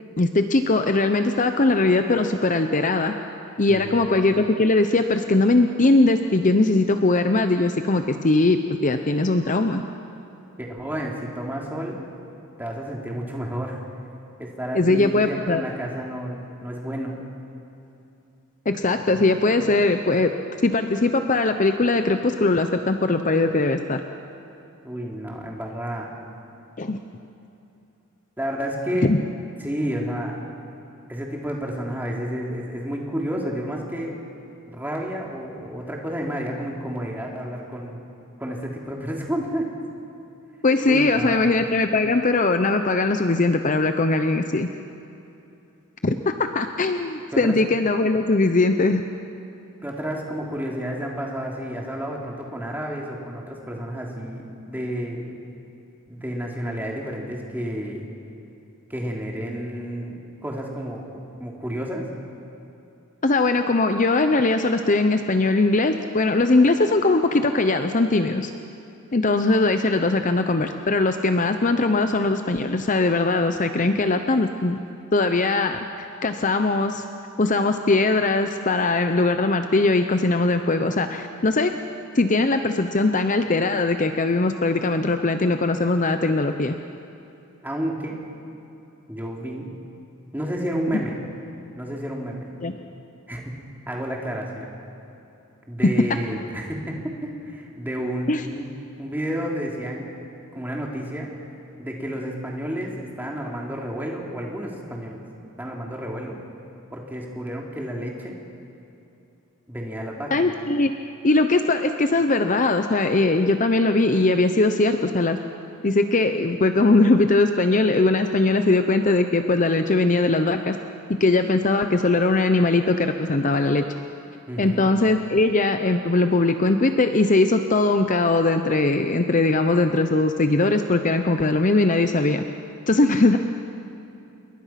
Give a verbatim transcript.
Este chico realmente estaba con la realidad pero súper alterada y era como cualquier cosa que le decía, pero es que no me entiendes y yo necesito jugar más y yo así como que sí, pues ya tienes un trauma. Que joven, si tomas sol, te vas a sentir mucho mejor. Estar Ese ya así puede siempre en la pasar. casa no, no es bueno. Exacto, sí, ya puede ser, puede- si participa para la película de Crepúsculo lo aceptan por lo parido que debe estar. Uy, no, embarrada. La verdad es que sí, o sea, ese tipo de personas a veces es, es- es muy curioso. Yo más que rabia o, o otra cosa de me daría como incomodidad hablar con, con este tipo de personas. Pues Uy, sí, o sea, no. imagínate, me pagan, pero no me pagan lo suficiente para hablar con alguien así. ¿Qué otras, Sentí que no fue lo suficiente. qué otras como curiosidades se han pasado así? ¿Has hablado de pronto con árabes o con otras personas así de, de nacionalidades diferentes que, que generen cosas como, como curiosas? O sea, bueno, como yo en realidad solo estoy en español e inglés, bueno, los ingleses son como un poquito callados, son tímidos. Entonces ahí se les va sacando a conversa. Pero los que más me han traumado son los españoles. O sea, de verdad, o sea, creen que LATAM todavía cazamos, usamos piedras para en lugar de martillo y cocinamos en fuego. O sea, no sé si tienen la percepción tan alterada de que acá vivimos prácticamente en otro planeta y no conocemos nada de tecnología. Aunque yo vi, no sé si era un meme, no sé si era un meme, Ya. hago la aclaración, de, de un, un video donde decían, como una noticia, de que los españoles estaban armando revuelo, o algunos españoles estaban armando revuelo, porque descubrieron que la leche venía de las vacas. Ay, sí. Y lo que es, es que eso es verdad, o sea, eh, yo también lo vi y había sido cierto, o sea, las, dice que fue como un grupito de españoles, una española se dio cuenta de que pues la leche venía de las vacas y que ella pensaba que solo era un animalito que representaba la leche. Ujú. Entonces ella eh, lo publicó en Twitter y se hizo todo un caos de entre, entre, digamos, entre sus seguidores porque eran como que de lo mismo y nadie sabía. Entonces,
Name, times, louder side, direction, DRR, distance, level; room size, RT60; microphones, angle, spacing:
voice 1, 0.2-3.2 3.6-9.8 14.7-15.6 18.7-20.3 20.6-24.0 26.8-27.0 29.0-29.2 40.6-44.7 46.0-49.0 63.2-68.5 69.1-74.8 75.1-75.8 76.2-77.0 77.4-81.7 82.1-86.7 92.6-92.7 95.8-96.1 98.3-98.4 110.3-110.9 111.2-115.4 115.8-120.8 121.2-123.9 124.6-132.4 132.9-133.4, left 2 dB, 35° left, 7 dB, 0.7 m, -20 dB
voice 2, 3.7-4.0 10.6-12.1 12.6-13.8 14.4-17.2 24.8-26.1 28.4-29.1 29.6-30.4 31.1-34.1 34.7-38.1 38.4-39.7 40.8-41.5 47.3-47.6 49.8-55.3 56.1-58.1 58.9-61.0 61.4-62.0 87.6-88.2 89.1-89.7 90.3-91.1 91.7-92.5 93.3-93.4 93.9-94.7 95.7-98.7 99.0-100.1 100.5-101.3 101.8-105.2 105.6-106.4 106.9-108.4 109.7-110.3 124.5-124.9, equal, 10° right, -1 dB, 3.0 m, -30 dB
27.5 x 22.5 x 5.9 m, 2.8 s
head